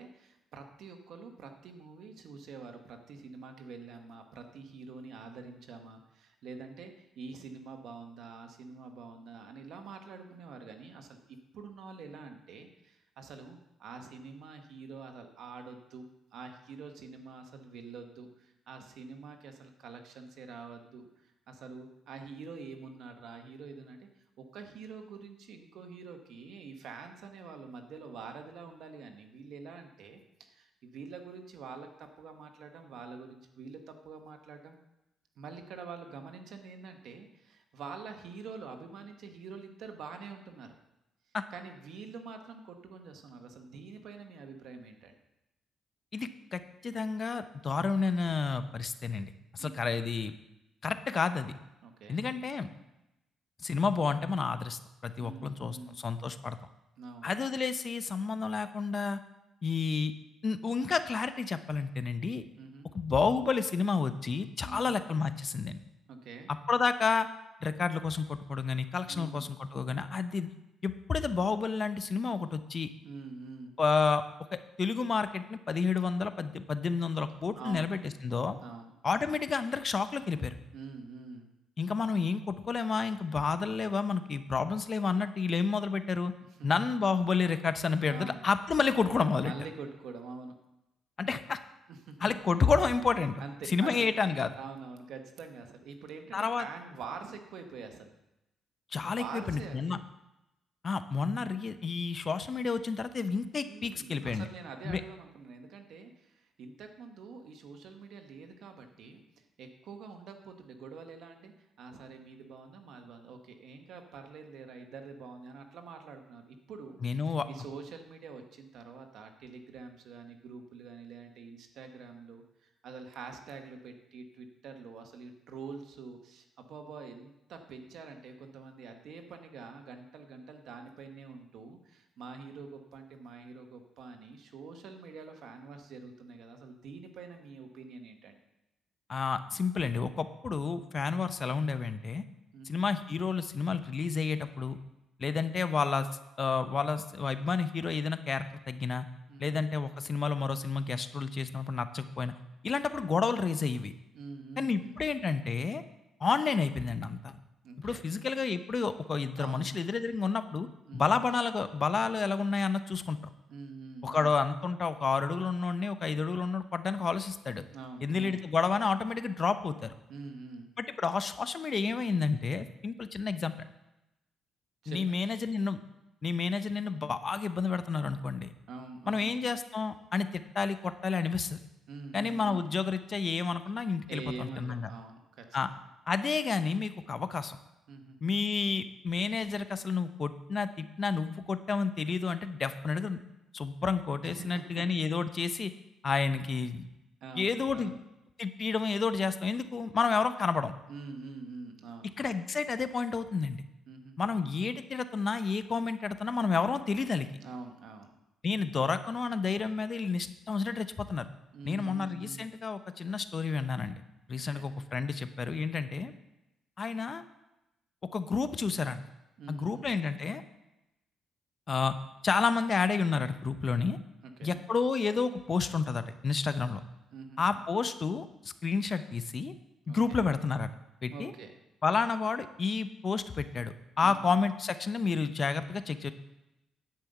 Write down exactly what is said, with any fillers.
ప్రతి ఒక్కరు ప్రతి మూవీ చూసేవారు. ప్రతి సినిమాకి వెళ్ళామా, ప్రతి హీరోని ఆదరించామా, లేదంటే ఈ సినిమా బాగుందా, ఆ సినిమా బాగుందా అని ఇలా మాట్లాడుకునేవారు. కానీ అసలు ఇప్పుడున్న వాళ్ళు ఎలా అంటే అసలు ఆ సినిమా హీరో అసలు ఆడొద్దు, ఆ హీరో సినిమా అసలు వెళ్ళొద్దు, ఆ సినిమాకి అసలు కలెక్షన్సే రావద్దు, అసలు ఆ హీరో ఏమున్నాడు రా, ఆ హీరో ఏదనంటే ఒక హీరో గురించి ఇంకో హీరోకి ఈ ఫ్యాన్స్ అనే వాళ్ళు మధ్యలో వారధిలా ఉండాలి. కానీ వీళ్ళు ఎలా అంటే వీళ్ళ గురించి వాళ్ళకి తప్పుగా మాట్లాడడం, వాళ్ళ గురించి వీళ్ళు తప్పుగా మాట్లాడడం. మళ్ళీ ఇక్కడ వాళ్ళు గమనించింది ఏంటంటే వాళ్ళ హీరోలు అభిమానించే హీరోలు ఇద్దరు బాగానే ఉంటున్నారు, కానీ వీళ్ళు మాత్రం కొట్టుకొని చేస్తున్నారు. అసలు దీనిపైన మీ అభిప్రాయం ఏంటండి? ఇది ఖచ్చితంగా దారుణమైన పరిస్థితేనండి. అసలు కర ఇది కరెక్ట్ కాదది. ఓకే. ఎందుకంటే సినిమా బావుంటే మనం ఆదరిస్తాం. ప్రతి హ్మ్. ఒక్కళ్ళం చూస్తాం, హ్మ్. సంతోషపడతాం. అవును. అది వదిలేసి సంబంధం లేకుండా ఈ ఇం ఇంకా క్లారిటీ చెప్పాలంటేనండి, హుహు. ఒక 'బాహుబలి' సినిమా వచ్చి చాలా లెక్కలు మార్చేసిందండి. ఓకే. అప్పటిదాకా రికార్డుల కోసం కొట్టుకోవడం గాని, కలెక్షన్‌ల హ్మ్. కోసం కొట్టుకోవడం గాని, అది ఎప్పుడైతే 'బాహుబలి' లాంటి సినిమా ఒకటొచ్చి హ్మ్. హ్మ్. ఆహ్, ఒక తెలుగు మార్కెట్‌ని పదిహేడు వందల పద్దె పద్దెనిమిది వందల కోట్లు అవును. నిలబెట్టేసిందో, అవును. ఆటోమేటిక్‌గా అందరికి షాక్‌లోకెళ్ళిపోయారు. హ్మ్. హ్మ్. ఇంక మనం ఏం కొట్టుకోలేమా? ఇంక బాధలు లేవా? మనకి ప్రాబ్లమ్స్ లేవా? అన్నట్టు ఈళ్ళేం మొదలుపెట్టారు? 'నన్ బాహుబలి రికార్డ్స్' అని పెడితే అవును. అప్పుడు మళ్ళీ కొట్టుకోవడం మళ్ళీ మొదలెట్టారు. కొట్టుకోవడం. అవును. అంటే ఆళ్ళకి కొట్టుకోవడం ఇంపార్టెంట్. అంతే. సినిమా అసలు ఏయటాన్ని కాదు. అవునవును. ఖచ్చితంగా అసలు. ఇప్పుడేంటంటే తర్వాత ఫ్యాన్ వార్స్ ఎక్కువైపోయాయసలు. చాలా ఎక్కువైపోయింది. వార్సే మొన్న అసలు. ఆ! మొన్న రీ ఈ సోషల్ మీడియా వచ్చిన తర్వాత ఇవి ఇంకా హ్మ్. అసలు పీక్స్‌కెళ్ళిపోయాయండి. నేను అదే ఇప్పుడే అడుగుదాం అనుకున్నాను. ఎందుకంటే ఇంతకుముందు ఈ సోషల్ మీడియా లేదు కాబట్టి ఎక్కువగా ఉండకపోతుండే. గొడవలు ఎలా అంటే ఆ! సరే మీది బావుందా? మాది బావుందా? ఓకే. ఇంకా పర్లేదు లేరా ఇద్దరిది బావుంది అని అట్లా మాట్లాడుకునేవారు. ఇప్పుడు నేను ఈ అప్ సోషల్ మీడియా వచ్చిన తర్వాత టెలిగ్రామ్స్ గాని, గ్రూపులు గాని, లేదంటే ఇన్‌స్టాగ్రామ్‌లో అసలు హ్యాష్ ట్యాగ్‌లు పెట్టి ట్విట్టర్‌లో అసలు ఈ ట్రోల్స్ అబ్బబ్బా! ఎంత పెంచారంటే కొంతమంది అదే పనిగా గంటలు గంటలు దానిపైనే ఉంటూ మా హీరో గొప్ప అంటే మా హీరో గొప్ప అని సోషల్ మీడియాలో ఫ్యాన్ వార్స్ జరుగుతున్నాయి గదా! అసలు దీనిపైన మీ ఒపీనియన్ ఏంటండి? ఆహ్, సింపుల్ అండి. ఒకప్పుడు ఫ్యాన్ వార్స్ ఎలా ఉండేవంటే, హుహు. సినిమా హీరోలు సినిమాలు రిలీజ్ అయ్యేటప్పుడు, లేదంటే వాళ్ళ స్ ఆహ్, వాళ్ళ స్ అభిమాని హీరో ఏదైనా క్యారెక్టర్ తగ్గినా, హుహు. లేదంటే ఒక సినిమాలో మరో సినిమా గెస్ట్ రోల్ చేసినప్పుడు నచ్చకపోయినా, ఇలాంటప్పుడు గొడవలు రైజ్ అయ్యేవి. హ్మ్. హ్మ్. కానీ హ్మ్. ఇప్పుడేంటంటే, ఆన్‌లైన్ అయిపోయిందండి అంతా. ఇప్పుడు అంతే. ఫిజికల్‌గా ఎప్పుడు ఒక ఇద్దరు అవును. మనుషులు ఎదురెదురుంగా ఉన్నప్పుడు హ్మ్. బలాబణాలుగా బలాలు ఎలాగున్నాయి అన్నది చూసుకుంటారు. హ్మ్. హ్మ్. ఒకడు హ్మ్. అంతుంటా ఒక ఆరు అడుగులు ఉన్నోడిని, ఒక ఐదు అడుగులు ఉన్నోడు కొట్టడానికి ఆలోచిస్తాడు. అవును. ఎందులో అవును. ఈడితో గొడవ అని ఆటోమేటిక్‌గా డ్రాప్ అవుతారు. హ్మ్. హ్మ్. బట్ ఇప్పుడు ఆ సోషల్ మీడియా ఏమైందంటే సింపుల్ చిన్న ఎగ్జాంపుల్ అండి. నీ చెప్పండి. మేనేజర్ నిన్ను నీ మేనేజర్ నిన్ను బాగా ఇబ్బంది పెడుతున్నారనుకోండి. అవును. మనం అవును. ఏం చేస్తాం? ఆడిని తిట్టాలి, కొట్టాలి అనిపిస్తది. హ్మ్. కానీ హ్మ్. మన హ్మ్. ఉద్యోగరీత్యా ఏమనకుండా ఇంటికెళ్ళిపోతాం ఏమనలేం. తిన్నంగా. అవును. ఆ! ఖచ్చితంగా. అదే గాని మీకొక అవకాశం. హుహు. మీ మేనేజర్‌కి అసలు నువ్వు కొట్టినా, తిట్టినా నువ్వు కొట్టావని తెలీదు అంటే డెఫినిట్‌గా శుభ్రం కొట్టేసినట్టు గాని ఏదోకటి చేసి ఆయనకి అవును. ఏదోకటి అవును. తిట్టియడం ఏదోకటి చేస్తాం. ఎందుకు? మనం ఎవరం కనపడం. హ్మ్. హ్మ్. హ్మ్. అవును. ఇక్కడ ఎగ్జాక్ట్ అదే పాయింట్ అవుతుందండి. హుహు. మనం ఏటి తిడుతున్నా, ఏ కామెంట్ ఎడతన్నా మనం ఎవరమో తెలీదాళ్ళకి. అవును. అవును. నేను దొరకను అన్న ధైర్యం మీద ఈళ్ళు ఇష్టం వచ్చినట్టు రెచ్చిపోతున్నారు. నేను హ్మ్. మొన్న హ్మ్. హ్మ్. రీసెంట్‌గా ఒక చిన్న స్టోరీ విన్నానండి. రీసెంట్‌గా ఒక ఫ్రెండ్ చెప్పారు. ఏంటంటే ఆయన ఒక గ్రూప్ చూసారంట. ఆ హుహు. గ్రూప్‌లో ఏంటంటే ఆహ్, చాలామంది యాడ్ అయ్యి ఉన్నారట గ్రూప్‌లోని. ఓకే. ఎక్కడో ఏదో ఒక పోస్ట్ ఉంటదట ఇన్‌స్టాగ్రామ్‌లో. ఆ హుహుహు. పోస్టు స్క్రీన్ షాట్ తీసి ఓకే. గ్రూప్‌లో పెడుతున్నారట. పెట్టి ఓకే. పలానా వాడు ఈ పోస్ట్ పెట్టాడు. ఆ హుహు. కామెంట్ సెక్షన్‌ని మీరు జాగ్రత్తగా చెక్ చే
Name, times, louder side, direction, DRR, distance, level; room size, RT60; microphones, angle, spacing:
voice 1, 0.0-16.0 16.3-24.1 24.4-34.8 35.4-40.7 41.5-45.1 49.6-50.0 51.8-52.3 55.2-56.0 57.0-57.3 62.5-62.9 64.6-65.0 66.1-66.5 69.1-69.5 73.0-73.8 77.5-77.9 78.6-78.9 80.7-81.5 88.1-88.4 89.4-90.5 91.9-92.3 93.4-94.1 94.6-98.1 99.0-100.0 103.7-138.4 142.5-142.9 149.3-149.6 154.1-155.0 157.6-158.1 159.4-159.7 160.9-161.2 163.5-164.3 167.7-168.5 170.1-170.7 174.8-175.0 178.7-179.4 181.9-182.7 184.1-185.5 187.9-188.2 194.2-194.8 197.2-198.0 200.9-202.1 203.9-204.3 207.4-208.1 211.5-212.5 214.4-214.7 219.4-219.9 224.2-224.6 227.1-227.6 229.9-230.3 231.1-231.5 234.0-234.4, right 4 dB, 75° right, 5 dB, 1.4 m, -46 dB
voice 2, 46.1-50.3 50.8-51.5 52.1-52.7 53.6-56.6 57.2-59.2 59.6-60.1 60.4-62.4 62.9-65.8 66.5-67.3 67.6-70.5 70.8-72.9 73.8-74.2 74.5-78.6 79.0-80.6 81.8-86.3 86.6-89.5 91.2-91.6 92.2-93.4 93.7-94.5 96.3-96.7 98.9-100.0 100.8-104.5 104.8-105.0 117.0-117.5 139.1-142.2 142.6-144.8 145.2-146.1 146.4-149.1 149.4-152.3 152.6-153.9 154.6-155.8 156.2-157.4 157.8-160.7 160.9-163.3 164.0-167.6 168.0-169.9 170.8-173.5 174.9-175.8 176.2-178.5 179.1-181.6 182.1-184.9 185.5-185.7 186.1-187.6 188.2-193.2 193.5-195.7 196.0-196.9 197.4-197.9 198.4-200.7 202.2-203.6 204.2-207.3 208.4-211.3 211.6-214.0 214.3-216.1 216.8-217.2 218.1-219.0 219.5-220.4 221.7-222.0 222.2-224.0 224.4-226.8 227.4-229.5 229.9-230.7 231.0-231.3 231.8-236.1, left 5 dB, 40° left, 11 dB, 0.7 m, -30 dB
10.0 x 5.5 x 8.0 m, 0.92 s
cardioid pair, 90°, 0 cm